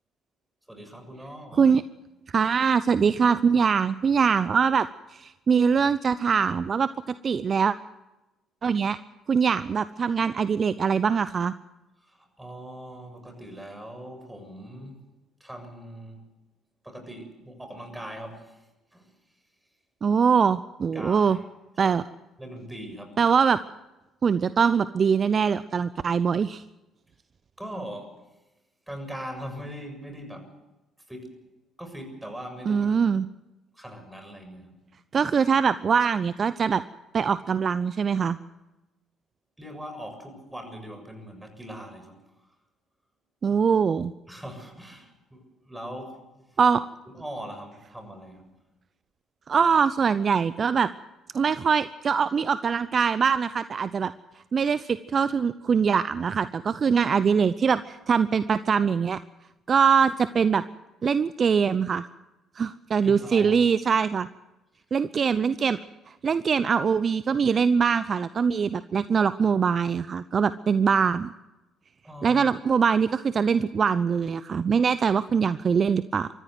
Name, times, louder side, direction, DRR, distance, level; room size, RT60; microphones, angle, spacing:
voice 1, 0.7-1.7 12.0-15.0 15.4-16.2 16.8-18.6 18.9-19.1 20.8-21.4 21.8-21.9 22.4-23.2 27.6-28.2 28.9-30.5 31.1-31.4 31.8-33.0 33.7-34.8 39.6-42.2 44.3-46.5 47.1-48.5 63.0-63.6 72.0-72.4, equal, 10° right, 6 dB, 7.3 m, -40 dB
voice 2, 2.3-6.9 7.2-7.7 8.6-9.0 9.3-11.5 20.0-21.4 21.8-22.0 23.2-23.6 24.2-26.6 32.7-33.3 35.1-36.8 37.1-38.4 43.4-44.1 46.6-46.9 49.5-50.9 51.3-54.1 54.5-59.2 59.7-60.6 61.0-62.1 62.6-64.3 64.9-65.8 66.2-71.3 72.2-76.3, right 6 dB, 45° right, 15 dB, 0.7 m, -23 dB
23.5 x 15.0 x 7.8 m, 1.0 s
hypercardioid pair, 50°, 0 cm